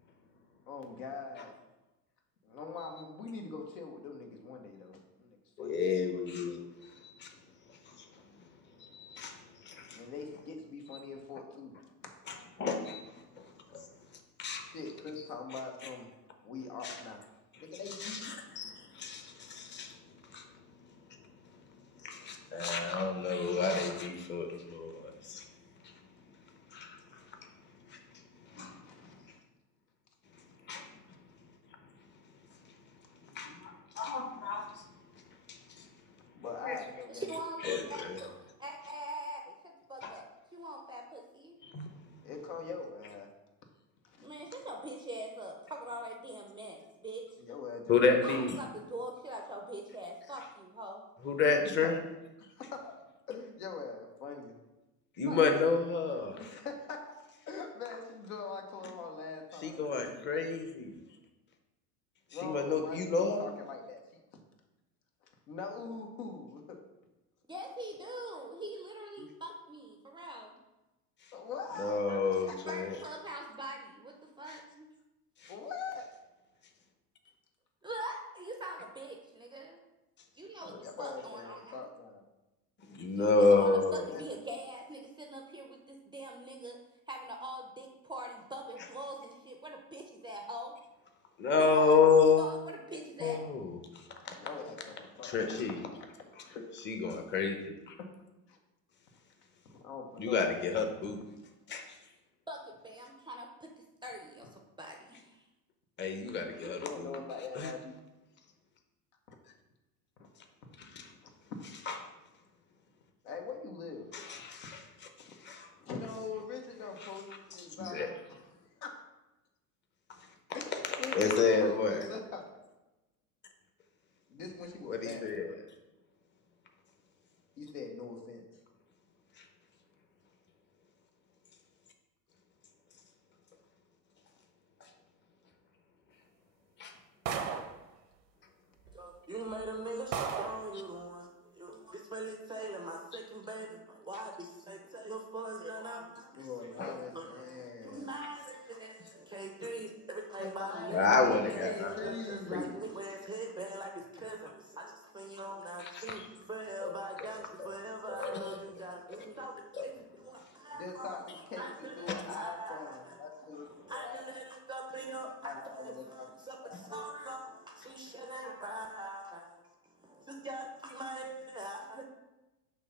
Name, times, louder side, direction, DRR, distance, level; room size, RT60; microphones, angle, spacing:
voice 1, 0.7-1.5 2.4-5.9 9.9-12.1 14.6-16.1 16.4-17.2 17.6-18.3 28.8-29.1 36.3-37.3 42.2-43.3 44.2-44.3 47.4-48.4 51.8-52.0 52.6-53.0 53.3-54.6 56.4-57.2 57.5-60.1 62.3-64.2 65.5-66.8 69.2-69.3 71.3-72.0 72.5-72.8 75.5-76.1 80.8-82.2 83.5-83.7 84.1-84.2 94.3-95.6 96.4-96.6 98.0-98.1 98.5-98.6 99.6-100.8 106.8-107.9 109.3-109.4 110.2-110.3 110.6-110.7 111.2-111.3 111.6-111.7 113.2-114.1 115.2-115.4 115.8-118.1 118.8-119.0 120.5-120.7 121.0-122.5 124.3-125.3 127.6-128.4 146.3-148.1 150.4-152.9 160.8-164.2 165.4-166.3 166.6-167.1, left 5 dB, 75° left, 3 dB, 1.2 m, -43 dB
voice 2, 5.6-6.6 6.9-7.3 7.7-8.5 8.8-10.1 12.3-13.9 14.4-14.6 15.8-15.9 16.8-17.0 18.0-20.0 20.3-20.5 22.0-25.4 25.8-25.9 26.7-27.5 27.9-28.2 28.5-29.1 30.7-30.9 33.2-34.9 35.5-35.9 36.6-36.8 37.6-38.2 40.0-40.1 41.6-41.9 47.9-48.6 51.2-52.0 55.2-56.5 59.6-60.9 62.3-63.4 71.8-73.0 74.5-74.6 75.4-75.5 82.9-84.1 91.4-92.4 93.2-94.3 95.2-95.8 96.8-97.9 100.2-101.2 101.7-102.0 106.0-107.1 107.5-107.7 110.8-111.1 111.9-112.0 114.1-115.7 117.0-117.1 117.8-118.1 121.1-122.1 124.9-125.5 129.4-129.5 134.8-134.9 136.8-136.9 146.8-147.0 150.9-152.1 152.5-152.6 155.8-156.0 156.8-156.9 157.6-157.7 158.1-158.6 159.8-159.9, left 4 dB, 20° left, 4 dB, 0.8 m, -31 dB
voice 3, 37.1-38.3 38.6-41.6 44.2-47.2 48.2-51.0 55.3-55.4 67.5-70.6 72.1-74.9 77.8-79.8 80.3-81.8 83.1-86.8 87.1-90.7 91.6-92.0 92.4-93.4 102.5-103.7 104.0-105.4 138.9-151.2 151.5-163.4 163.8-172.0, right 1 dB, 10° right, 2 dB, 0.5 m, -43 dB
sound 1, 137.3-137.8 138.9-139.0 139.5-139.6 140.1-140.7, right 7 dB, 75° right, 0.9 m, -35 dB
6.4 x 2.9 x 5.3 m, 1.0 s
hypercardioid pair, 95°, 49 cm